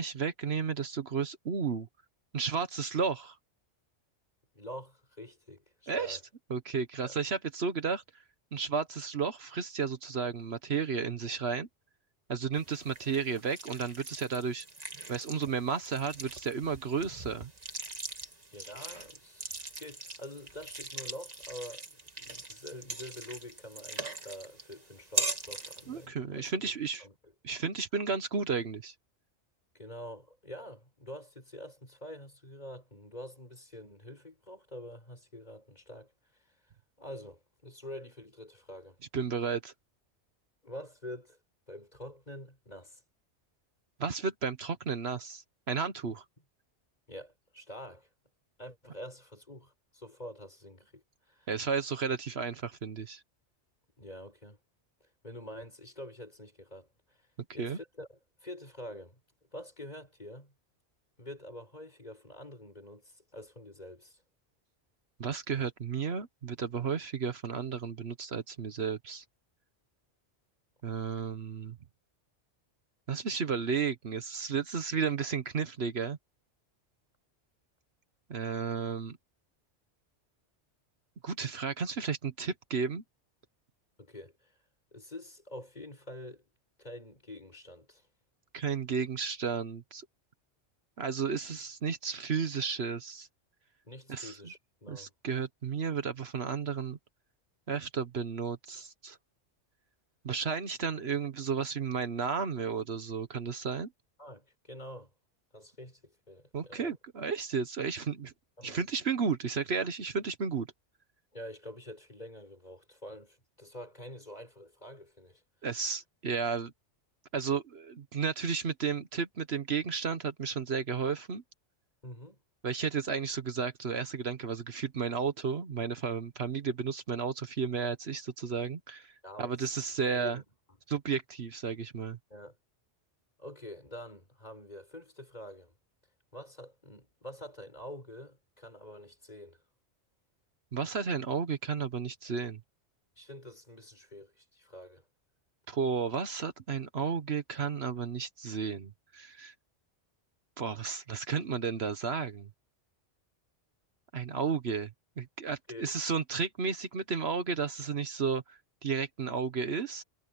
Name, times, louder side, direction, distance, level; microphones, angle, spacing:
voice 1, 0.0-1.9 2.3-3.3 5.9-6.2 6.5-8.0 8.5-11.7 12.3-14.7 15.1-17.5 25.9-27.0 27.4-28.9 39.1-39.7 44.0-46.2 51.5-53.2 57.6-57.8 65.2-69.2 70.8-71.8 73.1-76.2 78.3-79.2 81.2-83.0 88.5-90.0 91.0-93.3 94.1-94.3 94.9-97.0 97.7-99.2 100.2-103.9 106.5-108.3 108.6-110.7 115.6-116.7 117.3-121.4 122.6-129.1 129.4-130.4 130.9-132.2 140.7-142.6 145.7-149.5 150.6-152.5 154.1-154.9 155.2-160.0, right 6 dB, 60° right, 1.3 m, -33 dB
voice 2, 4.5-6.2 7.0-7.2 18.5-26.7 27.0-27.3 29.7-36.1 37.0-39.0 40.6-41.4 41.7-43.0 46.0-46.2 47.1-48.1 48.6-51.5 54.0-54.6 55.0-56.9 57.5-59.2 59.5-60.5 61.2-64.2 84.0-84.6 84.9-86.4 86.8-88.0 93.8-95.1 104.2-105.1 105.5-106.9 108.6-108.8 111.3-115.4 122.0-122.4 129.2-129.5 130.1-130.4 132.3-132.6 133.4-135.7 136.3-139.6 143.2-145.0 155.7-155.9, left 1 dB, 35° left, 6.6 m, -47 dB
sound 1, 12.6-26.1, right 2 dB, 35° right, 2.3 m, -41 dB
omnidirectional pair, 1.2 m